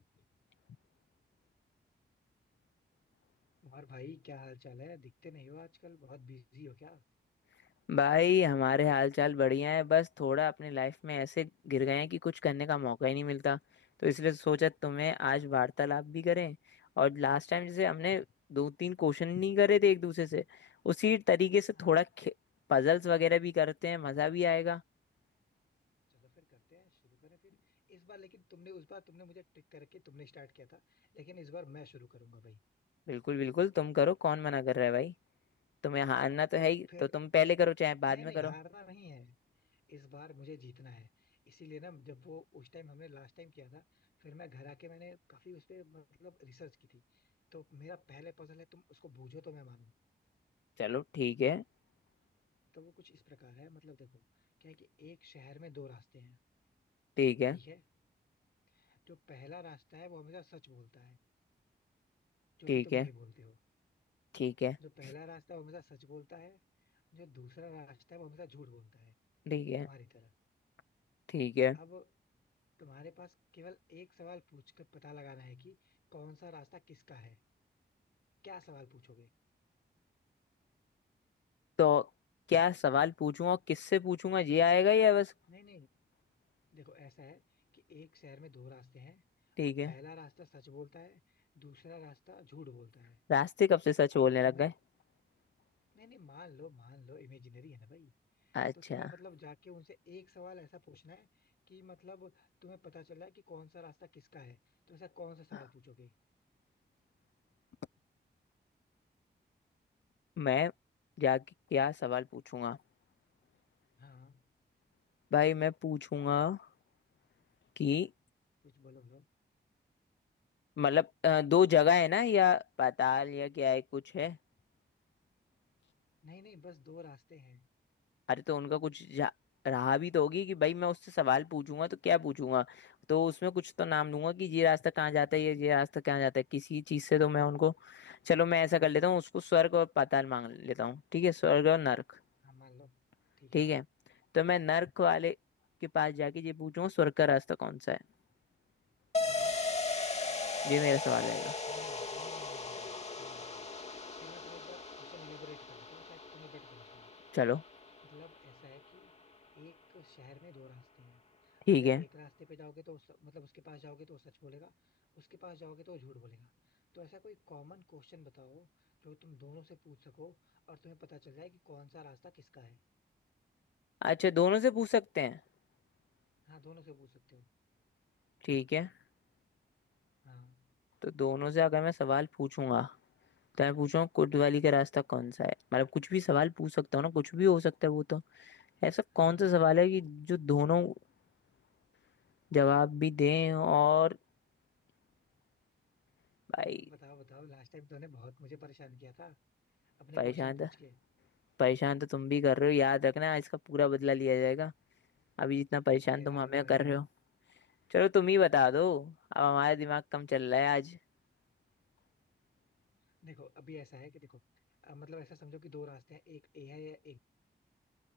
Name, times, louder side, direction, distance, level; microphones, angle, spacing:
voice 1, 3.6-7.0 21.7-22.0 26.1-27.6 27.9-32.6 36.6-37.1 38.1-39.4 39.9-47.2 47.5-49.9 52.7-54.2 54.6-56.4 57.5-57.8 58.7-61.2 62.6-63.6 64.8-66.6 67.1-69.1 69.8-70.3 71.7-72.1 72.8-77.4 78.4-79.3 85.5-85.9 86.7-87.4 87.7-89.2 89.7-93.2 94.1-94.7 95.9-98.1 98.4-104.6 104.9-106.1 114.0-114.4 118.6-119.3 126.2-127.7 142.4-142.9 143.4-143.7 149.3-149.6 151.6-153.7 154.2-157.1 158.0-159.1 159.5-164.7 165.1-172.8 176.4-177.5 180.2-180.7 189.1-189.5 196.6-199.4 200.0-201.0 206.1-206.9 213.2-214.4 214.8-217.2, left 5 dB, 65° left, 6.3 m, -53 dB
voice 2, 7.9-13.6 14.0-18.2 18.5-22.3 22.7-24.8 33.1-35.1 35.8-36.8 37.1-38.2 50.8-51.6 57.2-57.6 62.7-63.1 64.3-64.8 65.0-65.1 69.5-69.9 71.3-71.8 81.8-82.1 82.5-85.3 89.6-89.9 93.3-94.7 98.5-99.0 110.4-110.7 111.2-111.4 111.7-112.8 115.3-116.7 117.8-118.1 120.8-124.4 128.3-129.3 129.6-142.2 143.5-143.8 144.3-145.3 145.8-148.0 150.6-151.6 157.3-157.6 161.7-162.0 174.0-175.4 178.4-178.9 181.0-182.9 183.6-190.9 192.5-194.2 196.5-196.8 200.2-200.7 201.6-204.7 205.4-207.1 207.9-211.0, left 8 dB, 85° left, 0.7 m, -29 dB
sound 1, 149.1-158.5 158.9-159.0, left 3 dB, 35° left, 2.4 m, -38 dB
wide cardioid pair, 125°, 18 cm